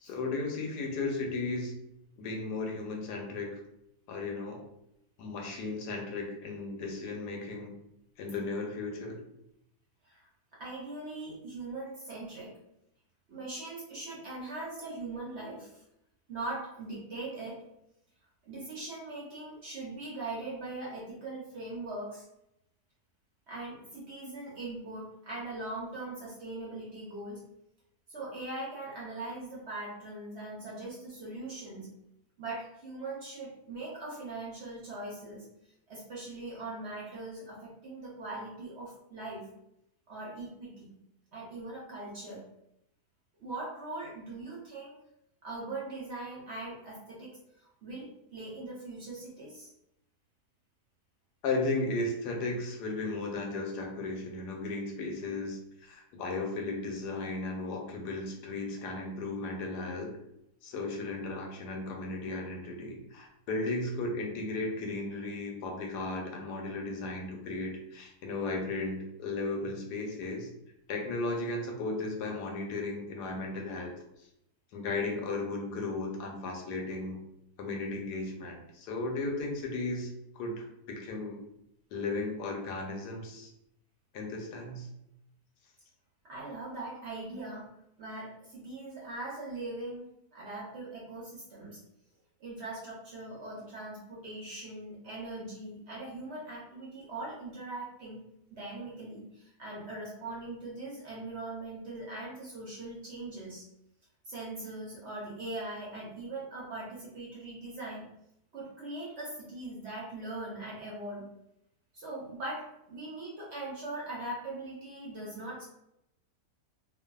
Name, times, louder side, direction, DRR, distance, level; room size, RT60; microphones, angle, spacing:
voice 1, 0.0-1.7 2.2-3.6 4.1-4.6 5.2-7.7 8.2-9.2 51.4-60.2 60.6-70.5 70.9-74.0 74.7-77.2 77.6-80.1 80.3-81.4 81.9-83.5 84.1-84.9, left 2 dB, 90° left, 1 dB, 1.2 m, -35 dB
voice 2, 10.0-12.5 13.3-15.8 16.3-17.6 18.4-22.2 23.5-27.5 28.1-31.9 32.4-35.5 35.9-39.5 40.1-40.9 41.3-42.4 43.4-44.9 45.4-49.7 58.8-58.9 86.2-87.7 88.0-91.8 92.4-98.2 98.5-103.7 104.2-108.1 108.5-111.3 111.9-115.7, right 2 dB, 60° right, -5 dB, 0.8 m, -41 dB
2.5 x 2.5 x 2.2 m, 0.81 s
omnidirectional pair, 1.7 m